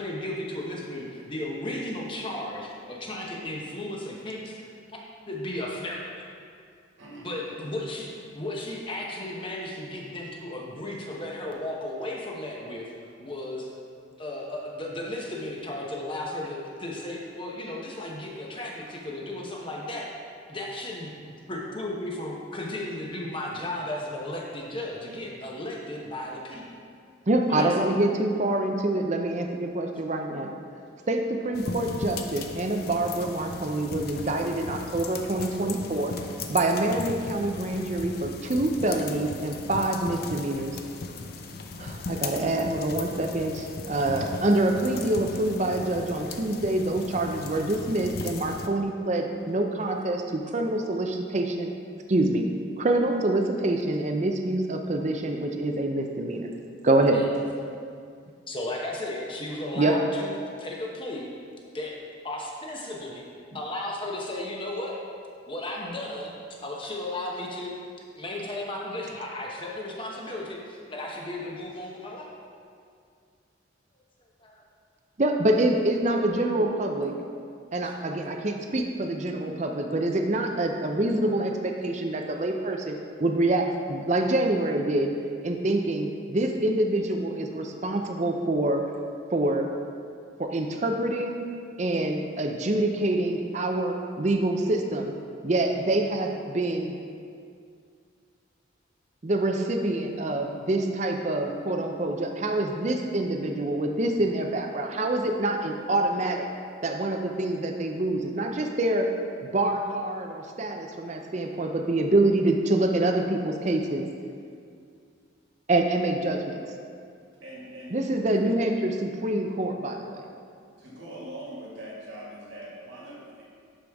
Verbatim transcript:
guilty to it. Listen, the original charge of trying to influence a case had to be a felony. But what she, what she actually managed to get them to agree to let her walk away from that with was uh, uh, the, the misdemeanor charge that allows her to, to say, well, you know, just like getting a traffic ticket or doing something like that, that shouldn't preclude me from continuing to do my job as an elected judge. Again, elected by the people. Yep, I don't want to get too far into it. Let me answer your question right now. State Supreme Court Justice Anna Barbara Marconi was indicted in October twenty twenty-four by a Marion County grand jury for two felonies and five misdemeanors. I gotta add, hold on one second. Uh, under a plea deal approved by a judge on Tuesday, those charges were dismissed and Marconi pled no contest to criminal solicitation, excuse me, criminal solicitation and misuse of position, which is a misdemeanor. Go ahead. So like I said, she was allowed yep. to take a plea that ostensibly allows her to say, you know what, what I've done should allow me to maintain my position. I accept the responsibility that I should be able to move on with my life. Yeah, but it, it's not the general public, and I, again, I can't speak for the general public, but is it not a, a reasonable expectation that the layperson would react like January did in thinking this individual is responsible for, for, for interpreting and adjudicating our legal system, yet they have been the recipient of this type of quote-unquote judge? How is this individual with this in their background, how is it not an automatic that one of the things that they lose is not just their bar card or status from that standpoint, but the ability to, to look at other people's cases and, and make judgments? And, and this is the New Hampshire Supreme Court, by the way.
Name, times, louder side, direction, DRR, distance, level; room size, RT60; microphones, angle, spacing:
voice 1, 0.0-5.0 5.3-6.3 7.2-8.1 8.3-12.9 13.2-13.7 14.2-20.1 20.5-26.8 27.5-27.8 57.1-57.3 58.5-60.3 60.6-61.3 61.7-61.9 62.2-63.2 63.5-64.9 65.5-66.3 66.6-67.7 68.1-72.3 74.4-74.6, left 1 dB, 25° left, -2 dB, 0.9 m, -35 dB
voice 2, 7.0-7.6 57.6-57.7 117.4-118.0 118.3-118.4 120.8-123.4, right 1 dB, 70° right, -5 dB, 2.0 m, -42 dB
voice 3, 27.3-30.5 31.1-36.1 36.5-40.8 41.8-51.7 52.1-52.5 52.8-56.5 56.8-57.2 59.8-59.9 75.2-77.1 77.7-85.1 85.4-88.8 89.3-89.7 90.4-91.5 91.8-95.1 95.4-97.0 99.2-106.5 106.8-109.1 109.4-114.1 115.7-116.6 117.9-120.2, right 2 dB, 35° right, 3 dB, 0.6 m, -26 dB
sound 1, 31.5-48.7, left 3 dB, 50° left, 0.5 m, -37 dB
11.0 x 5.1 x 3.5 m, 2.3 s
head